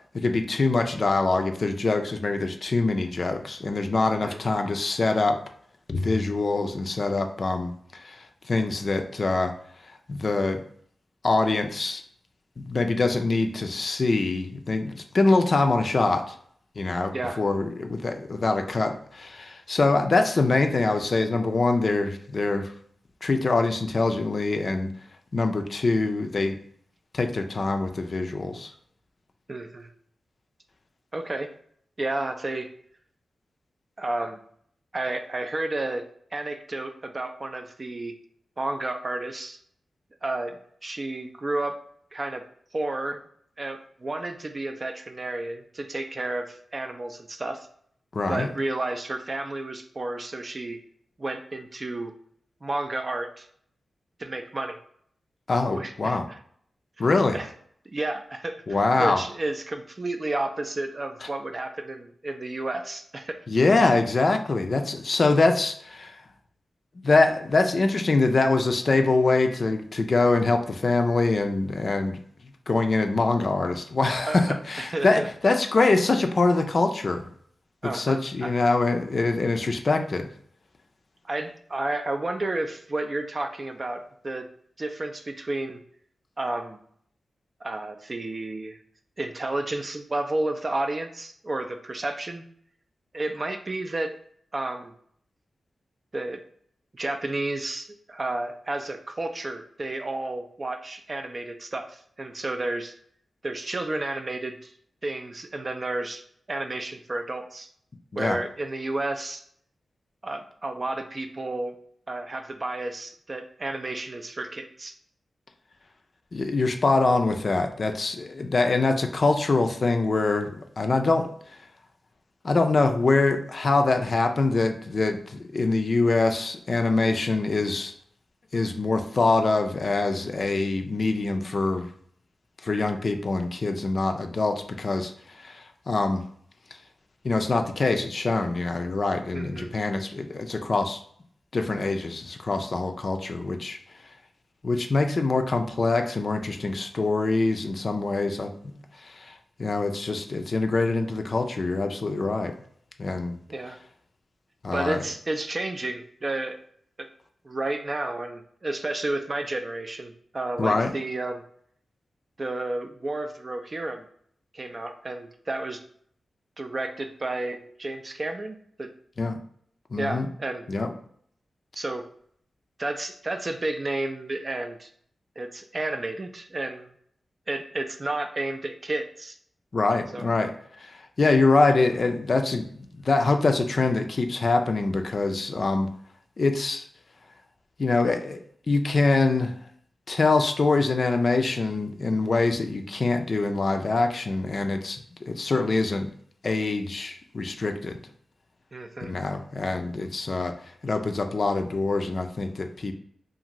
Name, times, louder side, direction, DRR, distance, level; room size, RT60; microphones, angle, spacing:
voice 1, 0.1-5.4 5.9-9.5 10.1-10.6 11.2-12.0 12.6-16.3 16.8-22.7 23.2-24.9 25.3-26.6 27.1-28.7 48.1-48.5 55.5-56.2 57.0-57.4 58.7-59.2 63.5-66.2 67.0-72.2 72.7-77.3 77.9-80.3 108.1-108.4 116.3-121.3 122.4-127.9 128.5-131.9 132.6-135.1 135.4-136.2 137.2-141.0 141.5-143.8 144.6-148.7 149.1-149.3 149.6-152.5 153.0-153.4 154.6-155.0 160.6-160.9 169.2-169.4 169.9-170.3 170.7-170.9 179.7-180.5 180.8-180.9 181.2-182.7 183.0-185.9 186.4-186.9 187.8-188.4 188.7-189.5 190.1-196.1 196.4-198.0 199.0-200.5 200.8-202.9, left 3 dB, 60° left, 5 dB, 0.3 m, -24 dB
voice 2, 4.2-4.6 17.1-17.4 29.5-29.9 31.1-31.5 32.0-32.7 34.0-34.4 34.9-36.0 36.3-38.1 38.6-39.6 40.2-41.8 42.1-42.4 42.7-43.2 43.6-47.7 48.3-50.8 51.2-52.1 52.6-53.5 54.2-54.8 55.7-56.4 57.0-57.1 57.3-57.5 57.9-63.4 74.3-75.3 77.8-78.5 81.2-84.5 84.8-85.8 86.4-86.8 87.6-88.8 89.2-92.4 93.1-94.2 94.5-94.9 96.1-96.4 96.9-102.9 103.4-104.7 105.0-106.2 106.5-107.7 108.2-109.4 110.2-111.8 112.1-114.9 139.3-139.7 153.5-153.8 154.7-156.6 157.0-157.1 157.4-161.4 162.4-164.0 164.5-165.8 166.6-168.9 170.0-170.7 171.8-172.0 172.8-174.9 175.4-176.9 177.5-179.4 180.1-180.2 198.7-199.1, right 2 dB, 45° right, 6 dB, 0.4 m, -31 dB
2.5 x 2.4 x 3.0 m, 0.63 s
cardioid pair, 45°, 0 cm